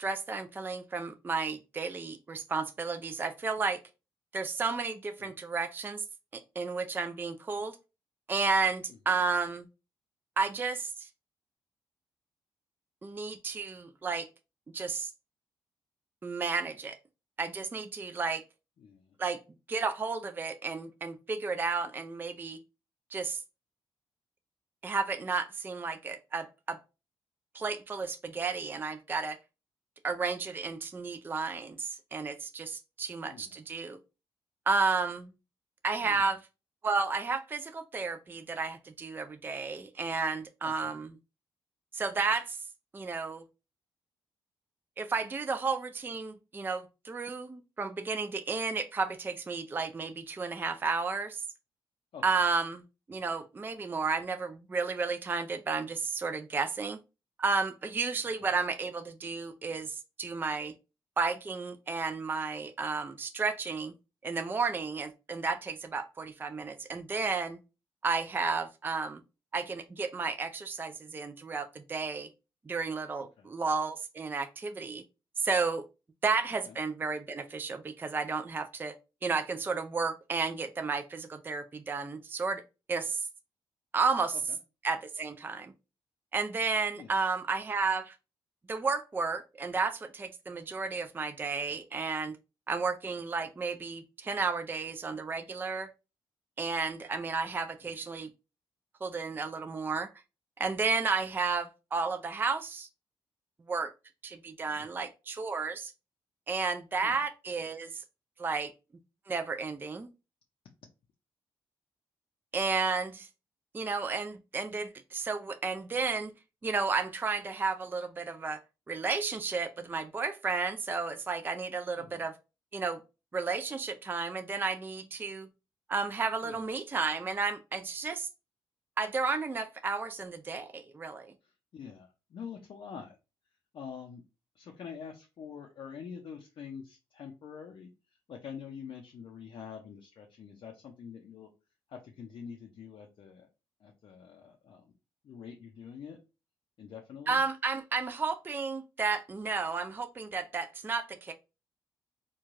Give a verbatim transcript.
stress that I'm feeling from my daily responsibilities, I feel like there's so many different directions i- in which I'm being pulled. And Mhm. um, I just need to like just manage it. I just need to like Yeah. like get a hold of it and and figure it out and maybe just have it not seem like a, a, a plate full of spaghetti and I've got to arrange it into neat lines and it's just too much to Yeah. do. Um I Yeah. have well, I have physical therapy that I have to do every day and Okay. um so that's, you know, if I do the whole routine, you know, through from beginning to end, it probably takes me like maybe two and a half hours. Okay. Um, you know, maybe more. I've never really, really timed it, but I'm just sort of guessing. Um, but usually what Okay. I'm able to do is do my biking and my um, stretching in the morning, and, and that takes about forty-five minutes. And then I have, um, I can get my exercises in throughout the day during little Okay. lulls in activity. So that has Okay. been very beneficial because I don't have to, you know, I can sort of work and get the, my physical therapy done sort of is Okay. almost at the same time. And then Yeah. um, I have the work work, and that's what takes the majority of my day. And I'm working like maybe ten hour days on the regular. And I mean, I have Yeah. occasionally pulled in a little more. And then I have all of the house work to be done, Yeah. like chores. And Yeah. that is like never ending. And, you know, and, and then, so, and then, you know, I'm trying to have a little bit of a relationship with my boyfriend. So it's like I need a little bit Mhm. of, you know, relationship time. And then I need to um, have a little Yeah. me time. And I'm, it's just, I, there aren't enough hours in the day, really. Yeah. No, it's a lot. Um, so can I ask for, are any of those things temporary? Like I know you mentioned the rehab and the stretching. Is that something that you'll have to continue to do at the at the um, rate you're doing it indefinitely? Um, I'm I'm hoping that no, I'm hoping that that's not the case.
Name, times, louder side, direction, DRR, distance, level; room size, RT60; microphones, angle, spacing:
voice 1, 0.0-3.8 4.3-6.0 6.3-7.8 8.3-9.7 10.4-11.1 13.0-14.3 14.7-15.1 16.2-17.0 17.4-18.4 19.2-19.4 19.7-22.6 23.1-23.4 24.8-26.8 27.5-29.4 30.0-34.0 34.7-35.3 35.8-36.4 36.8-41.1 41.9-42.6 42.9-43.4 45.0-51.4 52.2-52.8 53.1-57.0 57.4-60.7 61.2-63.9 64.2-67.6 68.0-69.2 69.5-72.3 72.7-75.0 75.4-75.8 76.2-78.9 79.2-82.6 82.9-83.3 83.9-84.4 84.8-85.7 86.3-88.2 88.7-92.4 92.7-95.9 96.6-98.3 99.0-100.1 100.6-102.9 103.7-103.9 104.2-105.9 106.5-108.0 108.4-108.7 109.3-110.1 112.5-113.3 113.7-116.3 116.6-122.4 122.7-123.0 123.3-125.5 125.9-128.3 129.0-131.3 147.3-151.3, right 4 dB, 20° right, 7 dB, 0.3 m, -32 dB
voice 2, 18.8-19.2 33.2-33.5 36.0-36.3 40.8-40.9 52.1-52.4 73.4-73.5 76.7-76.8 84.3-84.6 87.0-87.2 97.8-98.0 104.8-105.1 107.0-107.2 122.0-122.2 126.4-126.6 131.4-133.2 133.7-134.2 134.6-141.5 141.9-143.5 143.8-144.9 145.2-146.2 146.8-147.4, left 7 dB, 60° left, 2 dB, 0.5 m, -46 dB
3.0 x 2.2 x 2.4 m, 0.29 s
supercardioid pair, 55°, 10 cm